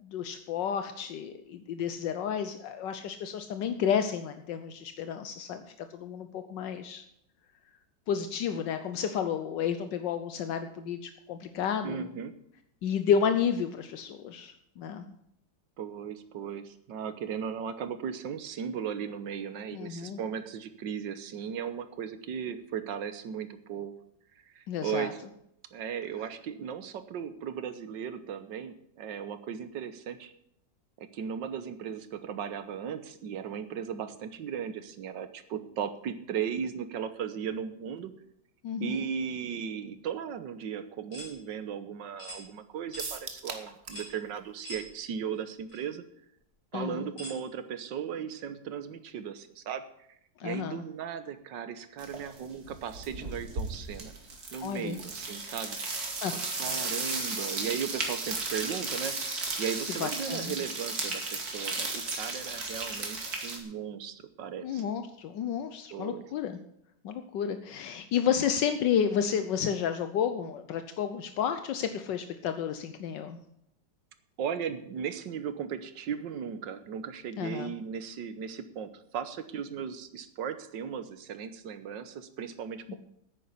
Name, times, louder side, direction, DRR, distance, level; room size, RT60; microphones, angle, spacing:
voice 1, 0.0-7.0 8.1-12.1 12.8-15.1 19.7-20.2 24.7-25.1 38.6-39.1 46.7-47.1 50.4-50.8 54.6-55.0 56.2-56.3 56.6-56.9 60.0-60.6 64.6-66.6 67.0-73.4 77.4-77.8 82.9-83.0, left 8 dB, 80° left, 9 dB, 1.5 m, -31 dB
voice 2, 11.8-12.4 15.8-23.9 24.4-25.2 25.7-30.3 31.0-38.1 38.8-46.0 46.7-49.8 50.4-54.1 54.5-55.8 56.6-59.2 59.6-64.8 65.9-66.2 74.4-83.0, right 8 dB, 85° right, 11 dB, 1.7 m, -36 dB
sound 1, 41.1-41.3 42.2-42.4 42.9-43.1 43.9-44.2 44.6-44.9 45.7-45.8 47.2-47.4, equal, 45° left, 5.1 m, -42 dB
sound 2, 43.0-44.1 44.4-44.5 44.8-44.9, right 4 dB, 40° right, 1.5 m, -39 dB
sound 3, 52.0-52.4 52.6-63.6, right 3 dB, 55° right, 2.7 m, -35 dB
10.0 x 9.3 x 8.3 m, 0.75 s
omnidirectional pair, 1.9 m